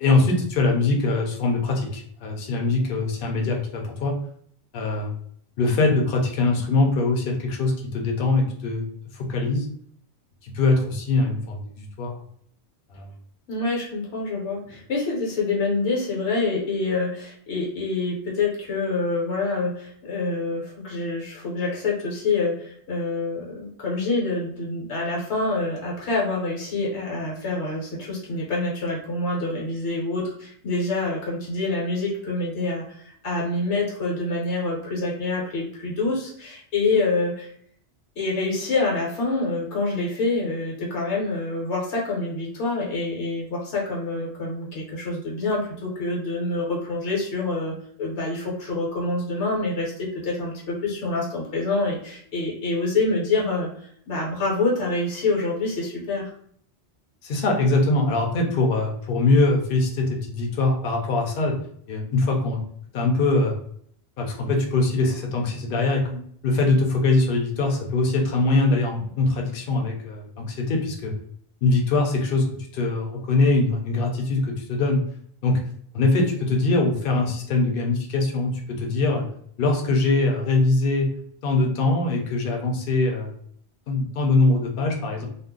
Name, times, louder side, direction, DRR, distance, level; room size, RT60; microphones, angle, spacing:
voice 1, 0.0-4.1 4.7-5.2 5.6-8.9 9.1-9.7 10.4-12.2 12.9-13.1 57.2-61.6 61.9-62.6 62.9-63.5 64.2-71.1 71.6-75.0 75.4-75.6 75.9-79.3 79.6-81.1 81.4-83.3 83.9-85.2, left 3 dB, 60° left, 1 dB, 0.8 m, -22 dB
voice 2, 13.5-37.5 38.2-53.7 54.1-56.3, left 3 dB, 75° left, -3 dB, 1.2 m, -26 dB
2.5 x 2.0 x 3.6 m, 0.63 s
omnidirectional pair, 1.2 m